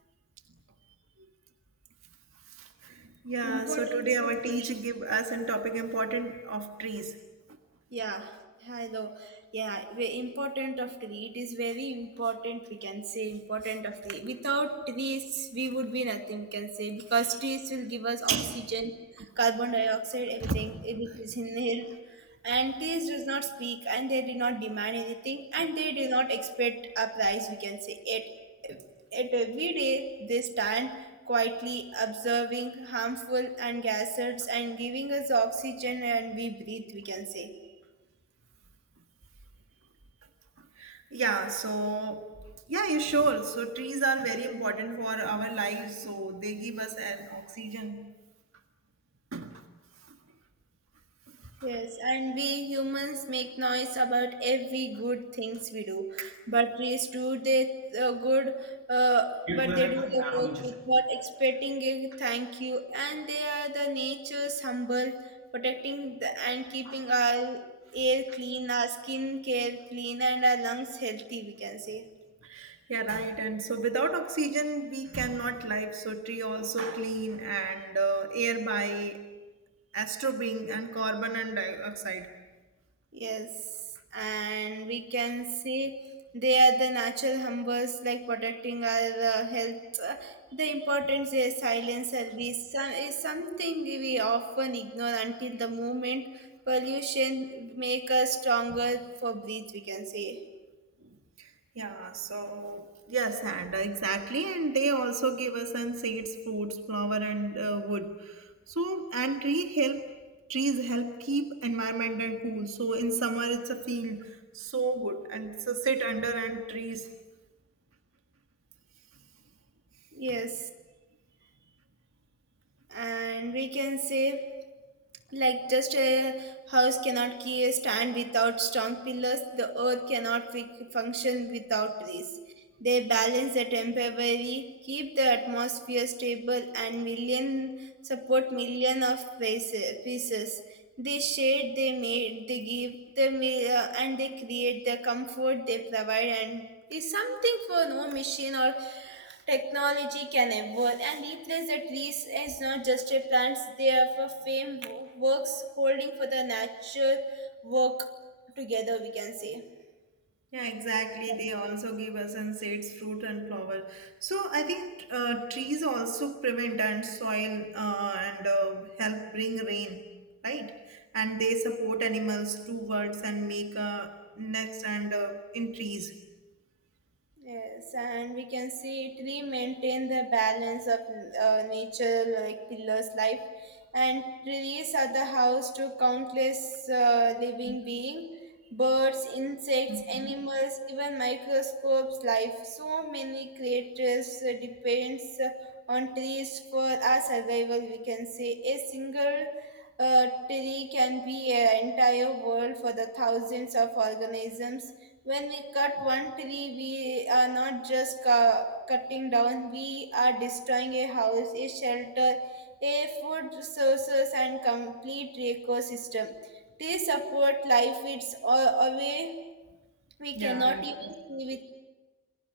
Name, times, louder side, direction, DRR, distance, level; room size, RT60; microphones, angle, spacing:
voice 1, 2.6-2.9 3.2-7.2 18.3-18.5 20.4-20.6 25.6-25.7 40.8-42.2 42.7-48.1 49.3-49.5 56.2-56.3 59.5-60.6 66.9-67.0 72.4-79.2 79.9-82.3 101.4-101.5 101.8-110.0 110.5-114.2 114.5-117.1 160.5-170.0 170.4-174.1 174.4-176.1 187.7-187.8 189.9-190.3 220.4-220.8, right 3 dB, 80° right, 5 dB, 1.8 m, -31 dB
voice 2, 3.4-4.7 7.9-8.3 8.6-18.4 18.7-18.9 19.4-21.9 22.4-28.2 28.6-28.8 29.1-30.9 31.3-37.5 51.6-65.1 65.5-67.6 67.9-72.0 83.1-83.5 84.1-85.9 86.3-96.2 96.7-100.4 120.1-120.6 122.9-124.4 125.3-132.3 132.8-140.6 141.0-146.6 146.9-157.2 157.6-158.0 158.6-159.6 161.3-161.4 177.4-183.4 183.6-188.2 188.7-195.6 195.9-199.5 200.0-204.8 205.2-212.4 212.8-216.3 216.8-219.3 220.2-221.6, right 2 dB, 55° right, 5 dB, 2.3 m, -29 dB
28.0 x 21.5 x 9.2 m, 1.2 s
head